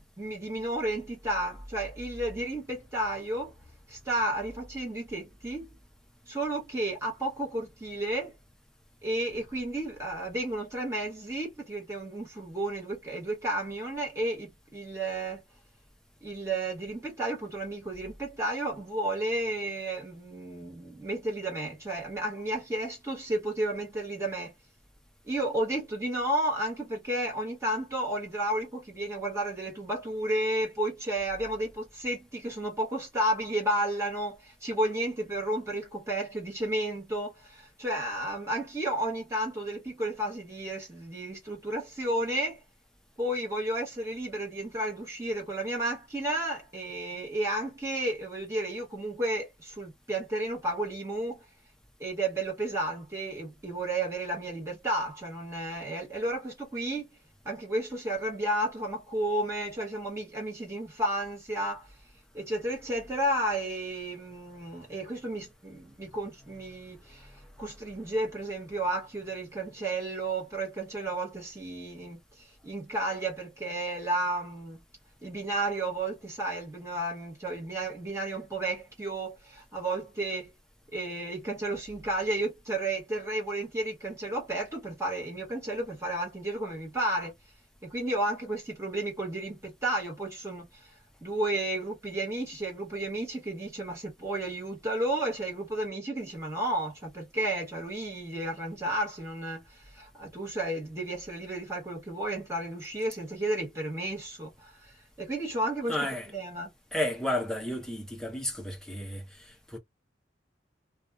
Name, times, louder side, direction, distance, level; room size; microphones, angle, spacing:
voice 1, 0.0-3.5 3.9-5.7 6.3-8.3 9.0-15.4 16.2-24.5 25.2-42.6 43.2-51.4 52.0-57.1 57.4-61.9 62.3-67.3 67.6-74.8 75.2-80.5 80.9-87.3 87.8-90.9 91.2-106.1 106.3-106.7, right 1 dB, 15° right, 1.3 m, -32 dB
voice 2, 105.9-106.3 106.9-109.8, left 1 dB, 5° left, 0.6 m, -32 dB
2.5 x 2.3 x 2.3 m
head